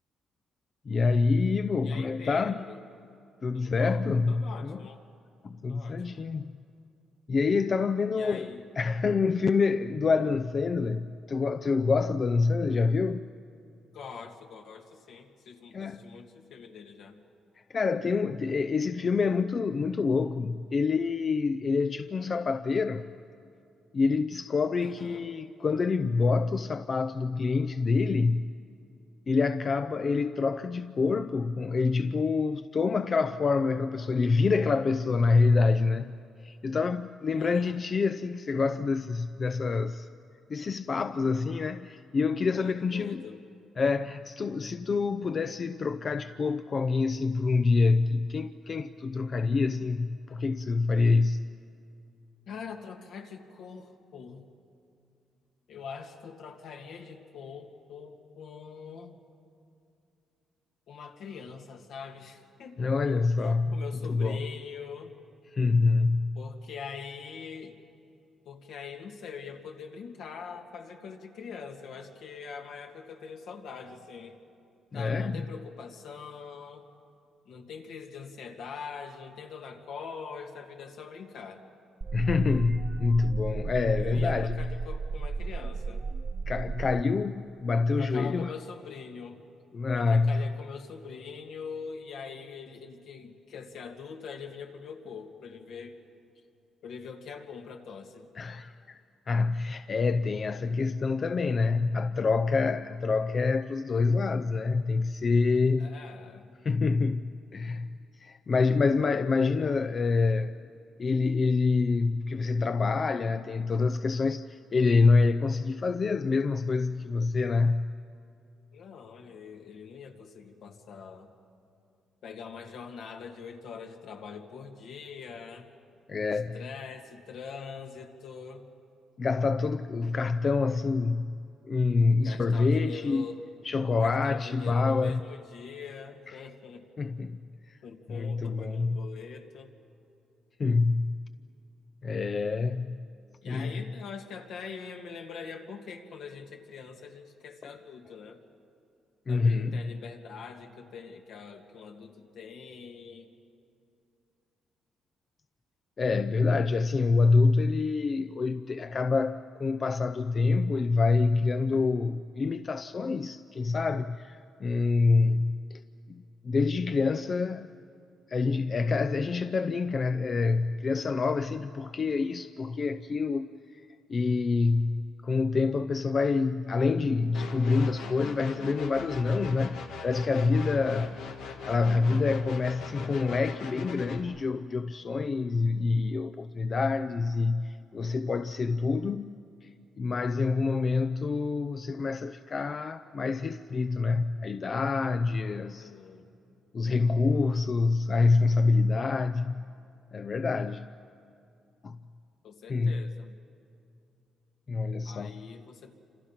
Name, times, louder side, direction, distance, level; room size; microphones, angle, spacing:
voice 1, 0.9-2.7 3.4-4.8 5.4-6.5 7.3-8.5 8.8-13.2 15.7-16.2 17.7-23.1 23.9-28.5 29.3-36.1 36.4-40.1 40.5-43.2 43.8-51.4 62.8-63.7 64.0-64.4 65.5-66.4 74.9-75.4 82.1-84.7 86.5-88.5 89.7-90.4 98.4-99.0 99.3-105.9 106.6-107.9 108.2-110.5 111.0-117.9 126.1-126.6 129.2-131.3 131.6-133.3 133.6-135.2 136.3-136.5 137.0-137.4 137.7-137.8 138.1-139.0 140.6-141.2 142.0-143.0 143.4-143.8 147.6-147.7 149.3-149.8 156.0-165.8 166.1-167.7 168.3-173.8 174.1-181.1 181.6-189.7 190.0-195.9 196.7-199.7 200.1-200.9 201.8-202.0 202.7-203.0 204.7-205.5, left 4 dB, 40° left, 0.6 m, -26 dB
voice 2, 1.8-2.8 3.5-5.0 5.7-6.2 8.1-8.6 13.9-17.2 24.8-25.3 37.3-37.8 42.6-43.4 52.5-54.5 55.7-59.2 60.9-62.9 63.4-65.1 66.4-67.8 68.5-74.4 74.9-76.8 77.5-81.7 84.0-86.0 88.0-89.4 90.0-96.0 96.8-98.3 105.8-106.5 118.7-121.3 122.2-125.7 126.3-128.7 132.2-133.4 134.0-136.9 137.8-139.7 143.4-148.4 149.3-153.3 180.7-181.1 195.8-196.3 202.4-203.3 205.0-205.9, left 6 dB, 75° left, 2.3 m, -43 dB
sound 1, 82.0-87.0, right 4 dB, 35° right, 0.5 m, -34 dB
sound 2, 177.3-184.2, left 5 dB, 90° left, 1.8 m, -41 dB
28.0 x 26.5 x 5.9 m
cardioid pair, 90°, 0 cm